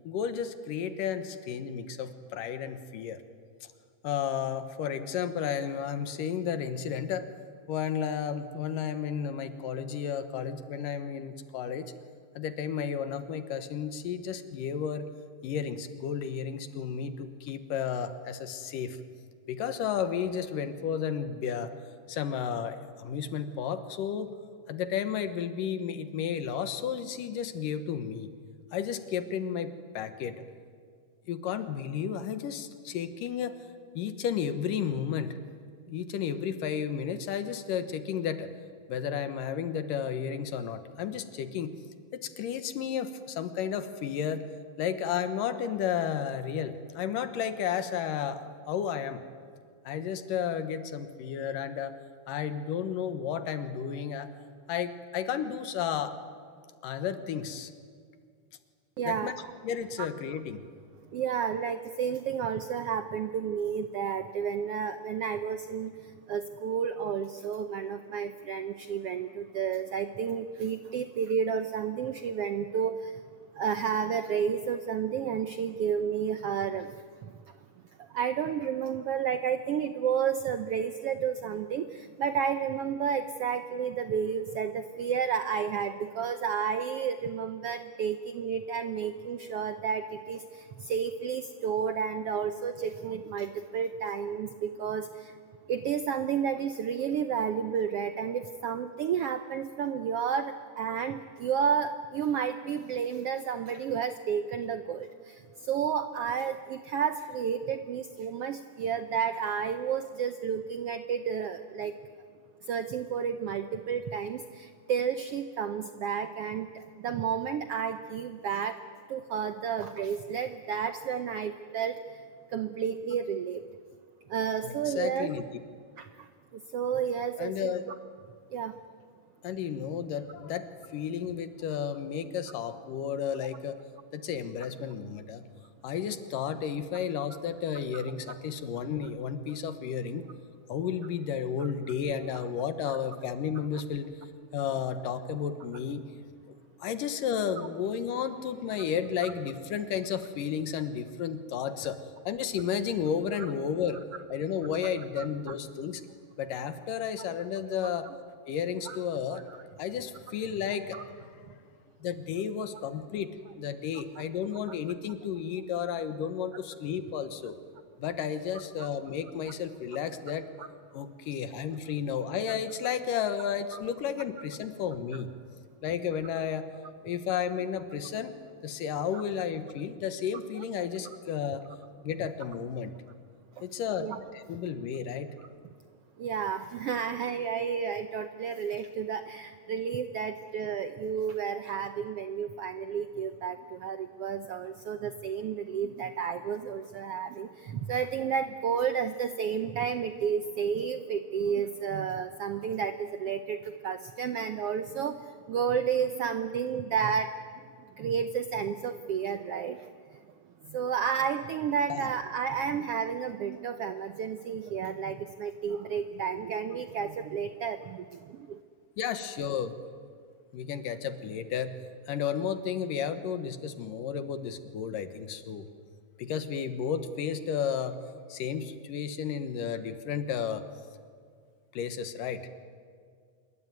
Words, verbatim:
Goal just create a strange mix of pride and fear. Uh, for example, I, I'm saying that incident uh, when uh, when I'm in my college uh, college when I'm in college at the time my one of my cousins she just gave her earrings gold earrings to me to keep uh, as a safe because uh, we just went for the uh, some uh, amusement park so at the time it will be it may lost so she just gave to me. I just kept in my packet. You can't believe I just checking uh, each and every moment, each and every five minutes. I just uh, checking that whether I am having that uh, earrings or not. I'm just checking. It creates me a f- some kind of fear. Like I'm not in the real. I'm not like as uh, how I am. I just uh, get some fear and uh, I don't know what I'm doing. Uh, I I can't do uh, other things. That Yeah. much fear it's uh, creating. Yeah, like the same thing also happened to me that when uh, when I was in uh, school also one of my friends she went to this I think P T period or something she went to uh, have a race or something and she gave me her I don't remember, like, I think it was a bracelet or something, but I remember exactly the way you said the fear I had because I remember taking it and making sure that it is safely stored and also checking it multiple times because it is something that is really valuable, right? And if something happens from your hand, you are you might be blamed as somebody who has taken the gold. So I it has created me so much fear that I was just looking at it uh, like searching for it multiple times till she comes back, and the moment I give back to her the bracelet, that's when I felt completely relieved. Uh, so Exactly, yes, Niti. so yes, And as you, uh, yeah, and you know that that feeling which uh, make us awkward uh, like uh, that's a embarrassment moment uh. I just thought if I lost that uh, earrings at least one one piece of earring how will be that whole day and uh, what our family members will uh, talk about me. I just uh, going on to my head like different kinds of feelings and different thoughts. I'm just imagining over and over. I don't know why I done those things, but after I surrendered the earrings to her, I just feel like the day was complete. The day I don't want anything to eat or I don't want to sleep also, but I just uh, make myself relax that okay I'm free now. I, I it's like uh, it's look like a prison for me. Like when I if I'm in a prison, the say how will I feel the same feeling I just uh, get at the moment. It's a terrible way, right? yeah, I, I, I totally relate to the relief that uh, you were having when you finally gave back to her. It was also the same relief that I was also having. So I think that gold at the same time it is safe, it is uh, something that is related to custom, and also gold is something that creates a sense of fear, right? So I I think that uh, I I am having a bit of emergency here, like it's my tea break time. Can we catch up later? Yeah, sure. We can catch up later. And one more thing, we have to discuss more about this gold, I think so. Because we both faced uh, same situation in the different uh, places, right?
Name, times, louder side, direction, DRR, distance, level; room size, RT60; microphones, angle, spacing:
voice 1, 0.0-3.2 3.6-3.7 4.0-7.3 7.7-11.9 12.4-15.1 15.4-19.0 19.5-21.7 22.1-24.3 24.7-28.3 28.7-30.4 31.3-33.6 33.9-35.4 35.9-38.5 38.9-41.8 42.1-44.4 44.8-49.2 49.9-51.9 52.3-56.2 56.8-57.7 59.0-59.3 59.6-60.6 124.6-125.4 127.4-127.8 129.4-133.8 134.1-135.4 135.8-140.3 140.7-144.0 144.5-146.0 146.8-152.0 152.2-154.0 154.3-156.0 156.4-158.1 158.5-159.4 159.8-161.4 162.0-167.6 168.0-170.5 170.9-175.3 175.8-176.7 177.0-178.3 178.6-181.7 182.0-182.9 183.6-185.3 211.9-212.1 219.0-219.7 220.5-221.7 222.1-225.7 226.2-228.0 228.3-230.6 231.7-232.5, left 8 dB, 80° left, 10 dB, 2.9 m, -32 dB
voice 2, 59.0-59.3 61.1-73.2 73.6-77.0 77.2-77.4 78.0-95.4 95.7-112.0 112.6-118.8 119.1-122.2 122.5-123.6 124.3-125.3 126.0-127.7 128.5-128.8 137.9-138.0 155.2-155.3 158.9-159.0 159.3-159.6 160.9-161.0 170.6-170.7 183.6-183.7 184.0-184.2 186.2-207.4 208.0-209.9 210.6-218.6, right 7 dB, 85° right, 10 dB, 1.3 m, -31 dB
26.0 x 22.5 x 9.4 m, 2.1 s
omnidirectional pair, 3.8 m